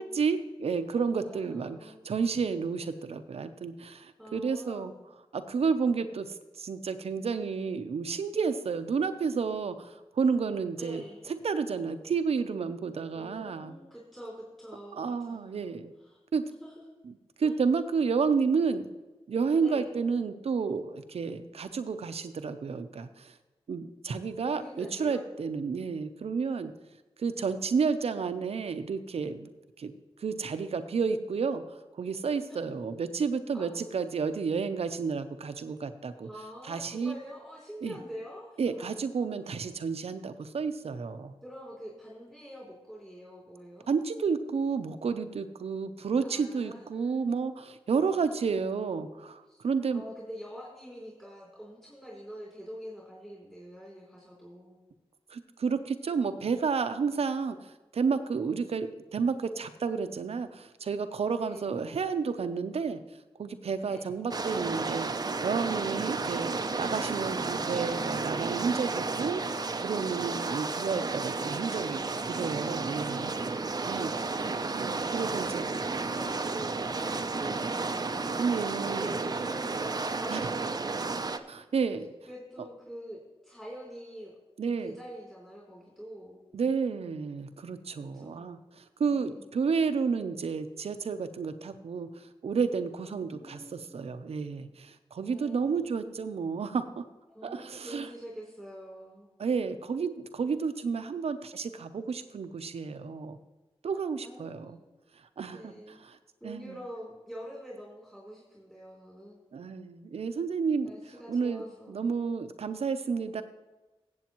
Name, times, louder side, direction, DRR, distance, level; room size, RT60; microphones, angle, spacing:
voice 1, 0.0-4.9 5.3-11.0 11.4-13.8 14.9-15.9 16.3-16.4 17.4-18.9 19.3-23.3 23.7-26.7 27.2-29.5 29.8-29.9 30.2-31.6 32.0-36.3 36.7-37.1 37.8-37.9 38.6-41.3 43.9-50.0 55.3-63.0 63.4-65.1 65.4-72.0 72.3-73.3 73.9-74.1 74.7-75.7 78.4-79.1 80.3-80.4 81.5-82.1 84.6-84.9 86.5-97.0 97.4-98.1 99.4-103.4 103.8-104.8 105.4-105.7 106.4-106.8 109.5-110.9 111.3-113.4, right 5 dB, 80° right, 10 dB, 0.7 m, -31 dB
voice 2, 0.9-2.1 4.2-5.0 10.8-11.3 13.1-16.2 16.6-16.7 17.4-17.5 19.6-19.9 24.4-25.2 32.5-32.6 33.5-33.7 36.2-38.9 41.4-43.9 46.3-47.2 48.1-49.0 49.5-49.6 49.9-54.8 61.4-61.7 63.8-64.1 75.4-78.4 78.9-81.5 82.3-84.3 84.6-86.4 88.1-88.5 89.1-89.5 93.1-94.0 95.2-96.0 97.3-99.3 104.2-104.8 105.5-106.0 106.4-109.4 110.8-112.2, equal, 5° left, -4 dB, 3.2 m, -46 dB
sound 1, 64.3-81.4, right 3 dB, 40° right, 0.6 m, -32 dB
15.0 x 7.9 x 3.0 m, 1.1 s
cardioid pair, 60°, 10 cm